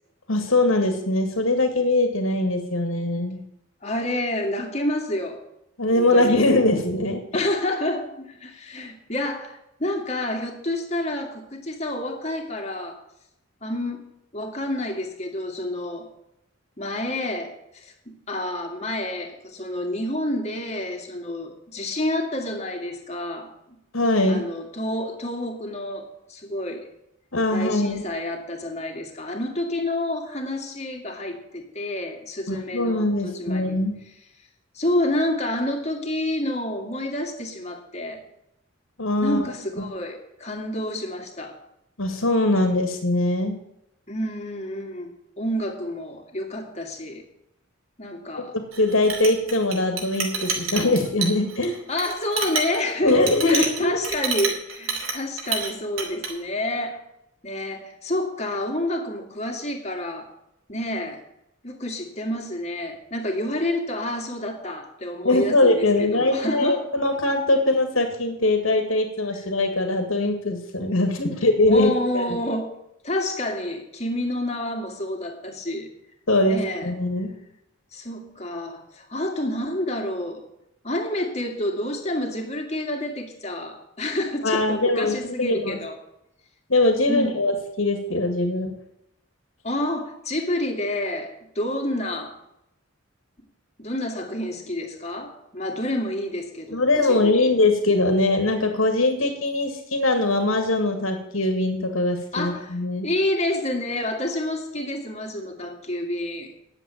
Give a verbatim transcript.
あ、そうなんですね。それだけ見れてないんですよね。あれ、泣けますよ。あれも泣けるんですね。いや、なんか、ひょっとしたら、くくちさんお若いから、あん、わかんないですけど、その、前、あ、前、その、日本で、その、地震あったじゃないですか。はい。あの、東、東北の、すごい、あ、大震はい。災あったじゃないですか。あの時の話が入ってて、すずあ、めのそうなんです戸締まり。ね。そう、なんかあの時の思い出してしまって、なんかあすごい感動しました。あ、そうなんですね。うんうんうん。音楽も良かったし、なんか、僕、大体いつもラッドウィンプスさんですよね。あ、そうね。確かに、確かにそうですね。ね、そっか、音楽も詳しいから、ね、よく知ってますね。なんか言われると、ああ、そうだったって思い出すんそうですよね。ですけど。大体、この監督の作品って、大体いつも主題歌ラッドウィンプスさんが作ってるイメージがある。おー、確かに、君の名はもそうだったし、そうですねえ、ね。そっか。あとなんだろう。アニメって言うとどうしてもジブリ系が出てきちゃう。ちょっああ、とでも、ジ昔すぎブリも、るけど。でもジブリはうん。好きですよ、自分。ああ、ジブリでどんな、どんな作品好きですか？まあ、どれもいいですけど、どれもいいんジブリ。ですけどね、なんか個人的に好きなのは魔女の宅急便とかが好きですあ、ね。いいですね。私も好きです、魔女の宅急便。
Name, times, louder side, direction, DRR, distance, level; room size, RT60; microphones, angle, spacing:
voice 1, 0.3-3.4 5.8-7.5 23.9-24.5 27.3-28.0 32.5-33.9 39.0-39.4 42.0-43.6 48.8-51.8 53.0-54.0 65.2-72.4 76.3-77.3 84.4-85.8 86.7-88.7 96.7-103.1, left 2 dB, 80° left, 6 dB, 2.0 m, -22 dB
voice 2, 3.8-5.4 5.9-6.5 7.3-13.0 13.6-14.1 14.3-16.1 16.8-23.8 24.3-26.9 27.5-33.8 34.7-38.2 39.2-41.6 44.1-45.1 45.4-47.2 48.0-48.6 51.9-57.0 57.4-60.3 60.7-61.2 61.6-66.9 71.3-72.7 73.0-75.9 76.5-76.9 77.9-80.4 80.8-86.0 87.1-87.4 89.6-91.3 91.6-92.4 93.8-97.5 102.3-102.7 103.0-106.5, left 1 dB, 35° left, 3 dB, 2.1 m, -29 dB
Chink clink, 48.7-55.7 56.0-56.3, right 5 dB, 85° right, 2.9 m, -28 dB
10.5 x 7.8 x 9.1 m, 0.83 s
head